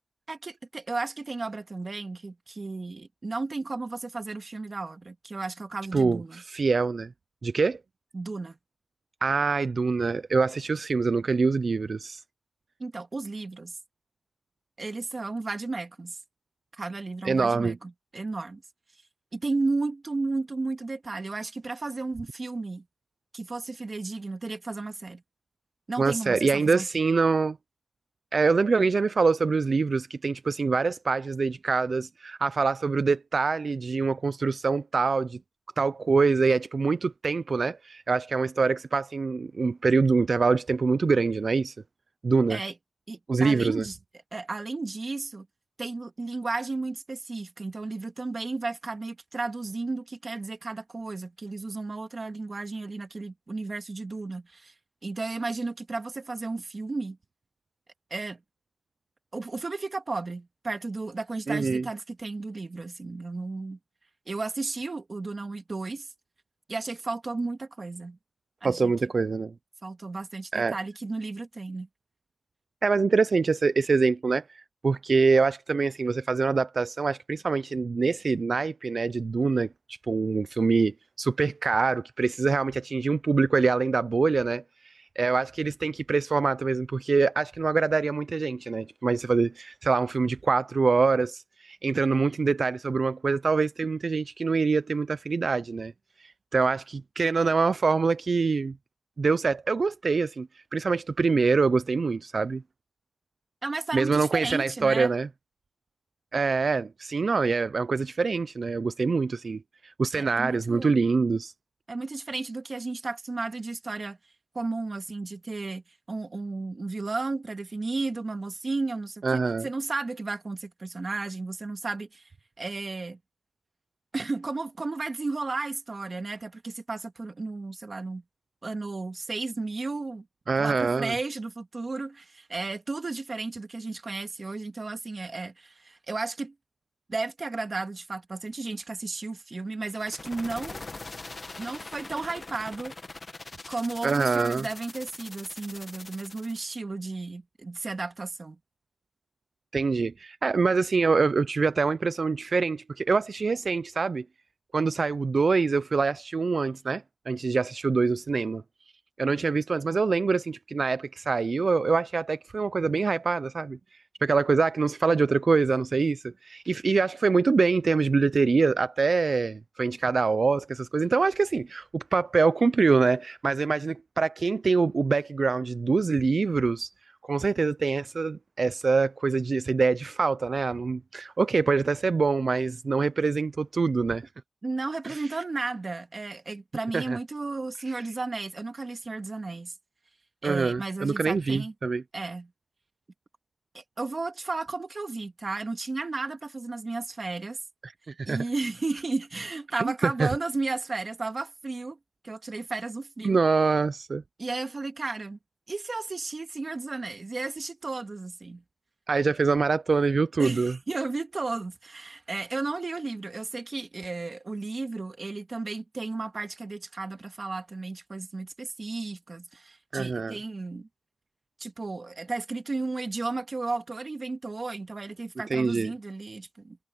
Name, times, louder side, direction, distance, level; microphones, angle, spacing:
voice 1, 0.3-6.4 8.1-8.6 12.8-13.8 14.8-16.2 16.7-18.6 19.3-22.8 23.3-25.2 25.9-26.9 42.5-42.7 43.1-44.0 44.3-45.5 45.8-54.7 55.0-57.2 58.1-58.4 59.3-63.8 64.3-66.1 66.7-68.2 68.6-69.1 69.8-71.9 103.6-105.1 110.2-110.9 111.9-114.2 114.5-115.8 116.1-122.2 122.6-123.2 124.1-128.2 128.6-130.3 130.6-136.5 137.1-140.8 141.6-142.9 143.7-148.6 184.6-189.7 190.4-191.7 192.1-192.5 193.7-197.6 198.3-202.0 202.2-203.4 204.4-205.4 205.7-208.6 210.4-220.9 221.6-226.8, right 3 dB, 45° right, 2.0 m, -33 dB
voice 2, 5.9-7.1 7.4-7.8 9.2-12.2 17.2-17.8 26.0-27.6 28.3-35.4 35.8-41.8 42.2-42.6 43.3-43.8 61.5-61.9 68.6-69.5 70.5-70.7 72.8-95.9 96.2-98.8 99.2-102.6 103.9-105.3 106.3-111.5 119.2-119.7 130.5-131.1 144.0-144.7 149.7-154.2 154.7-158.9 159.2-176.9 177.2-184.3 185.0-185.3 186.9-187.2 187.9-188.0 190.4-192.0 197.8-198.4 199.8-200.3 203.2-204.2 209.1-210.8 219.9-220.4 225.5-225.9, right 4 dB, 60° right, 0.3 m, -25 dB
Helicopter passing by, 139.9-146.7, left 3 dB, 40° left, 1.5 m, -43 dB
wide cardioid pair, 115°, 0 cm